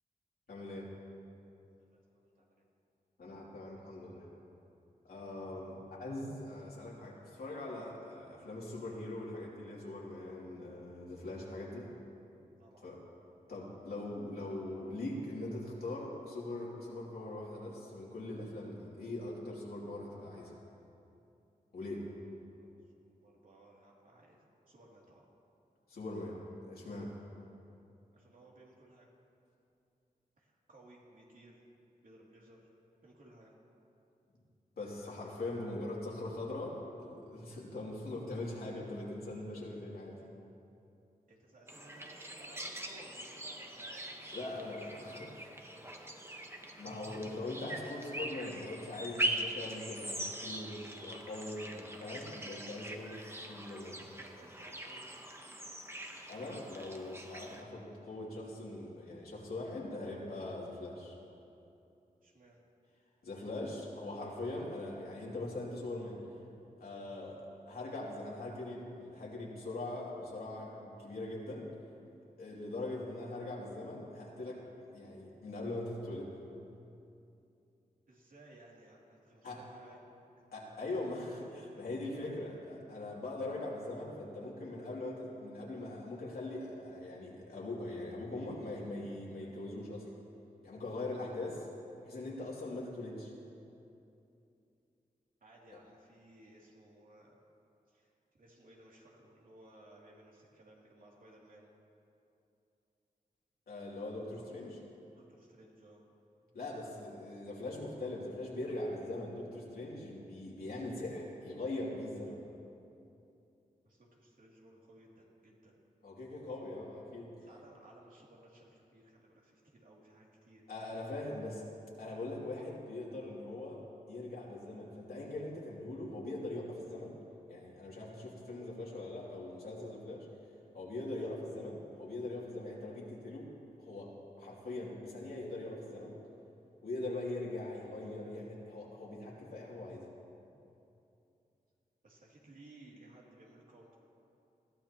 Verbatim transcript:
عامل ايه؟ الحمد لله تمام. انت عامل ايه؟ انا تمام الحمد لله. آه عايز اسالك حاجه، بتتفرج على افلام السوبر هيرو والحاجات دي اللي هي سوبر مان، ذا فلاش، الحاجات دي؟ ف... طبعا. طب لو لو ليك ان انت تختار سوبر سوبر باور واحده بس من كل الافلام دي، ايه اكتر سوبر باور هتبقى عايزها؟ وليه؟ سوبر باور هبقى عايز سوبرمان طبعا. سوبر مان، اشمعنى؟ عشان هو بيعمل كل حاجة. قوي، بيطير، بيضرب ليزر، بيعمل كل حاجة. بس حرفيا بمجرد صخره خضراء انت المفروض ما بتعملش حاجه، انت بقيت انسان بشري تاني عادي. انت سألتني هل انا ممكن اعمل كده ولا ممكن اعمل كده؟ لا انا ما هو لو انت عايز تكون سوبر مان، لو انت عايز تشتغل مثلا كتير تبقى قوي، فاهم؟ لو انت عايز تكون- انا لو هاخد قوة شخص، يعني شخص واحد، ده هيبقى ذا فلاش. اشمعنى؟ ذا فلاش هو حرفيا انا، يعني انت مثلا انت سوبر مان، أه هرجع بز- هجري هجري بسرعة بسرعة كبيرة جدا، لدرجة ان انا هرجع بالزمن هقتلك يعني من قبل ما انت تتولد. ازاي يعني يا عم؟ انت بسرعة كبيرة اوي. أ- ايوه ما, ما هي دي الفكره. انا بقدر ارجع بالزمن، فانت ممكن من قبل ما انت من قبل ما ممكن اخلي أ- يعني ابوك يعني ابوك وامك ما ما ي- ما يتجوزوش اصلا. يعني ممكن اغير الاحداث بحيث ان انت اصلا ما تتولدش. عادي يا عم، في اسمه كان اسمه ايه ده؟ مش فاكره، اللي هو بيعمل نفس الكلام كده مع سبايدر مان. آه، اللي هو دكتور سترينج. دكتور سترينج، اه. لا بس ذا فلاش مختلف، ذا فلاش بيرجع بالزمن، دكتور سترينج بي بيعمل سحر يغير بيه الزمن. بس دكتور سترينج برضه قوي جدا جدا. هو كده كده قوي، اه اكيد. بس عالم عالم السوبر ناتشرال كبير، خلي بالك فيه كتير قوي، في حاجات كتير. آه، انا فاهم، بس انا بقول لك واحد بيقدر ان هو يرجع بالزمن، فانت ايا كان اللي انت تعمله له هو بيقدر يوقف الزمن. يعني انا مش عارف انت شفت فيلم ذا فلاش ولا لا، او مسلسل ذا فلاش. هو بيقدر يوقف الزمن، هو بيقدر يوقف الزمن، يعني انت لو جيت تقتله هو حرفيا بثانيه يقدر يوقف الزمن، ويقدر بقى يرجع يغير يعمل، هو هو بيتحكم في اي حاجه هو عايزها. بس اكيد ليه ليه حد بيعمل له كاونتر.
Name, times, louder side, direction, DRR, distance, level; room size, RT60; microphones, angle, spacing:
voice 1, 0.5-0.9 3.2-4.3 5.0-11.9 12.8-13.0 13.5-20.5 21.7-22.1 25.9-27.1 34.8-40.2 44.3-45.3 46.8-54.0 56.3-61.1 63.2-66.2 66.8-71.7 72.4-76.3 79.4-79.6 80.5-90.1 90.6-91.7 92.0-93.3 103.7-104.8 106.5-112.4 116.0-117.4 120.7-121.7 122.0-123.8 124.1-127.2 127.5-130.3 130.7-133.5 133.8-134.1 134.4-136.2 136.8-140.1, left 2 dB, 85° left, -5 dB, 2.8 m, -41 dB
voice 2, 1.6-2.6 11.6-11.9 12.6-12.9 21.7-22.1 22.6-22.7 23.0-25.3 28.1-29.1 30.4-31.7 32.0-32.7 33.0-33.6 41.3-45.9 54.0-55.3 62.2-62.6 78.1-80.0 80.4-80.5 95.4-97.4 97.9-101.7 104.4-104.7 105.1-106.1 113.8-115.8 117.4-120.6 140.5-140.6 142.0-143.9, right 1 dB, 65° right, -3 dB, 2.8 m, -59 dB
sound 1, 41.7-57.6, right 1 dB, 15° right, 1.2 m, -42 dB
20.5 x 15.0 x 3.0 m, 2.7 s
wide cardioid pair, 90°, 15 cm